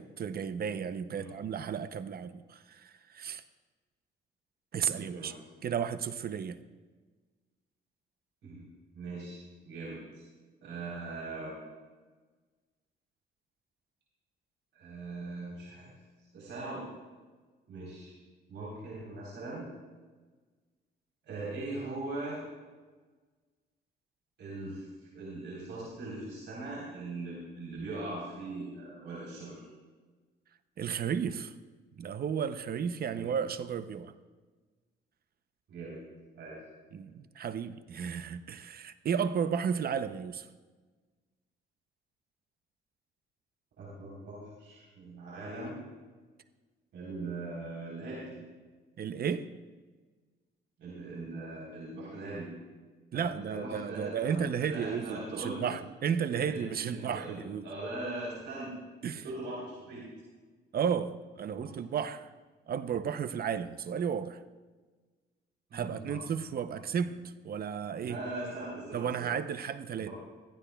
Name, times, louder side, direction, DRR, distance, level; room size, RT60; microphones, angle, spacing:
voice 1, 0.0-3.4 4.7-5.3 5.6-6.6 30.8-31.5 32.0-34.1 36.9-40.5 49.0-49.4 53.1-57.7 59.0-59.2 60.7-62.3 62.7-64.4 65.7-67.1 67.4-68.2 68.9-70.1, right 7 dB, 50° right, 12 dB, 0.7 m, -33 dB
voice 2, 4.9-5.3 8.4-8.6 8.9-10.2 10.6-11.6 14.7-15.9 16.3-16.8 17.7-18.2 18.5-19.7 21.2-22.4 24.4-24.8 25.1-29.6 33.2-33.3 35.7-36.0 36.3-36.6 43.8-45.8 46.9-48.4 50.8-52.5 53.1-55.6 56.3-58.7 59.2-60.1 61.5-61.7 65.7-66.2 68.0-69.3 70.0-70.1, right 2 dB, 70° right, -6 dB, 3.8 m, -40 dB
16.5 x 14.0 x 2.3 m, 1.3 s
cardioid pair, 90°, 20 cm